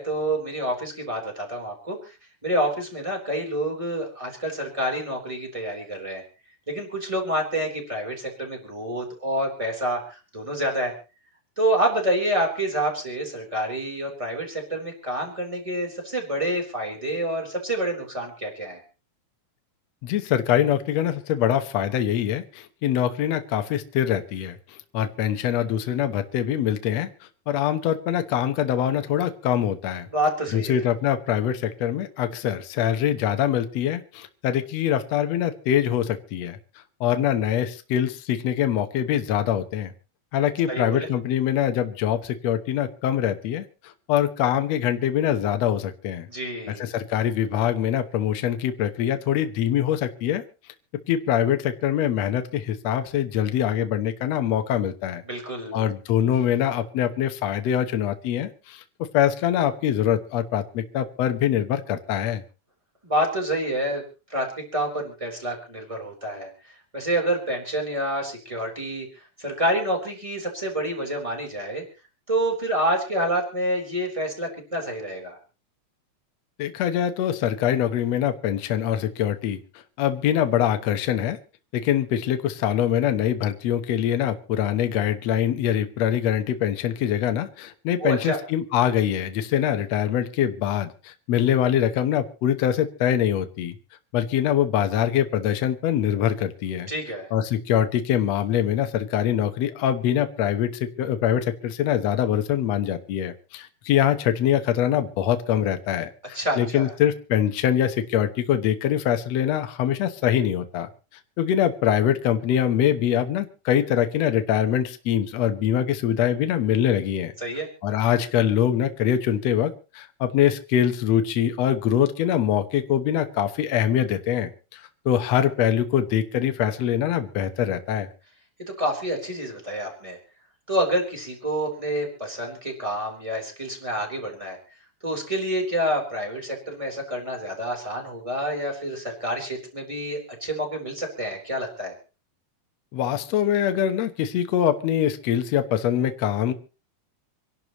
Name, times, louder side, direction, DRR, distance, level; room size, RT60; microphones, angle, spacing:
voice 1, 0.0-2.1 2.4-6.2 6.7-10.9 11.6-18.8 30.1-30.8 40.7-41.1 46.3-46.8 55.3-55.9 63.0-64.0 64.3-64.5 64.7-66.5 66.9-69.1 69.4-71.8 72.3-75.4 88.0-88.4 96.9-97.3 106.3-106.9 117.4-117.7 128.8-130.2 130.7-134.6 135.0-142.0, right 1 dB, 10° right, 1 dB, 3.7 m, -28 dB
voice 2, 20.0-24.6 24.9-27.1 27.5-30.1 30.5-36.6 37.0-39.9 40.3-43.6 44.1-46.3 46.8-50.4 51.1-55.2 55.7-58.8 59.1-62.4 76.6-79.6 80.0-81.4 81.7-93.8 94.1-96.9 97.3-110.9 111.4-117.3 117.8-128.1 142.9-146.5, left 10 dB, 60° left, 7 dB, 2.0 m, -23 dB
27.0 x 11.5 x 3.1 m, 0.33 s
omnidirectional pair, 3.9 m